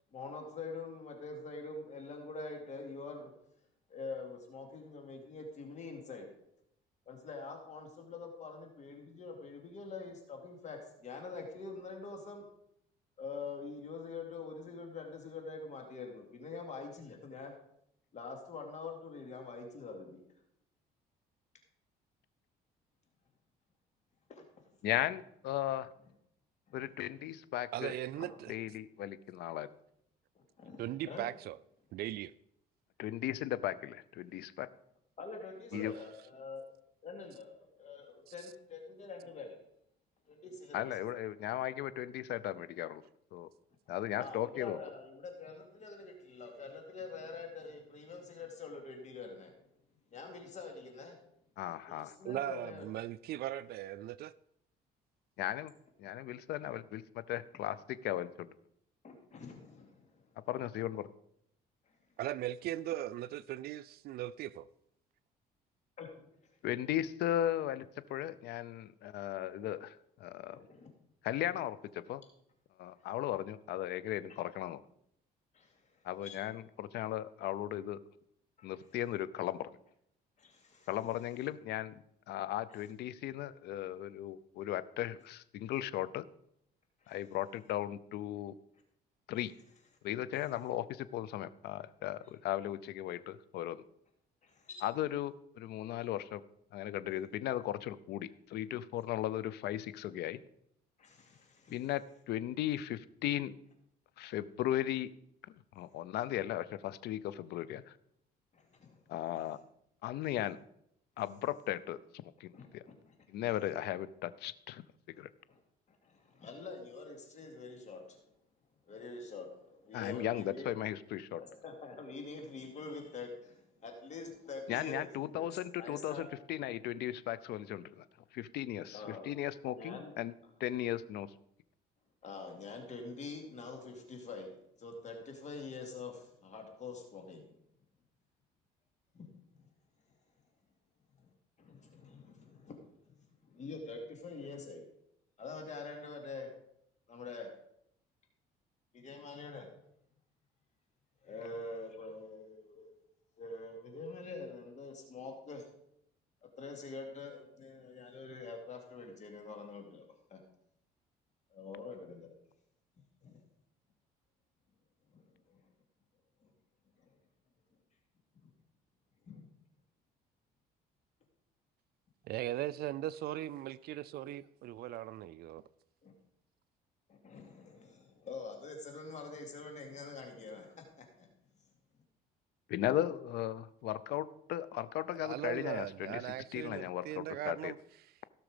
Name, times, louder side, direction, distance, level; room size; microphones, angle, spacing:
voice 1, 0.1-3.3 3.9-6.3 7.1-12.4 13.2-17.5 18.1-20.2 24.3-24.4 26.7-26.9 28.2-28.3 30.6-31.2 35.2-36.7 37.0-39.6 40.3-40.9 43.9-49.5 50.1-51.1 51.9-52.8 59.0-60.2 66.0-66.3 70.7-70.9 75.5-75.9 76.2-76.4 78.6-78.7 80.4-80.9 87.0-87.2 94.4-94.8 101.0-101.9 108.5-109.0 109.3-109.5 112.5-112.7 113.1-113.2 115.5-115.6 115.9-118.2 118.9-120.9 121.4-125.5 125.7-126.3 128.9-129.3 129.7-130.1 132.2-137.5 139.1-139.3 141.2-141.3 141.6-143.2 143.5-144.8 145.4-146.5 147.1-147.5 148.9-149.7 151.2-152.9 153.4-155.7 156.4-160.0 160.3-160.4 161.5-162.3 163.2-163.5 165.1-165.6 166.4-166.5 169.2-169.5 176.0-176.1 177.1-181.3, left 4 dB, 45° left, 2.6 m, -46 dB
voice 2, 24.8-25.9 26.7-27.9 28.5-29.7 33.0-34.7 35.7-35.9 40.7-43.0 43.3-43.5 43.9-44.8 51.6-52.1 55.4-55.7 56.0-57.0 57.3-58.5 60.5-61.1 66.6-70.6 71.2-72.2 72.8-74.8 76.0-78.0 78.6-79.7 80.9-86.3 87.1-88.6 89.3-89.5 90.0-93.8 94.8-96.4 96.7-100.4 101.7-103.5 104.2-105.1 105.8-107.9 109.1-109.6 110.0-110.6 111.2-112.8 113.3-114.8 115.2-115.3 119.9-121.4 124.7-128.0 128.3-130.3 130.6-131.3 182.7-187.7, left 13 dB, 75° left, 0.6 m, -37 dB
voice 3, 27.7-28.5 30.8-31.6 31.9-32.3 35.7-35.9 52.2-54.3 62.2-64.7 172.2-175.6 185.2-187.8, right 13 dB, 70° right, 0.4 m, -39 dB
16.5 x 6.2 x 5.1 m
cardioid pair, 110°, 17 cm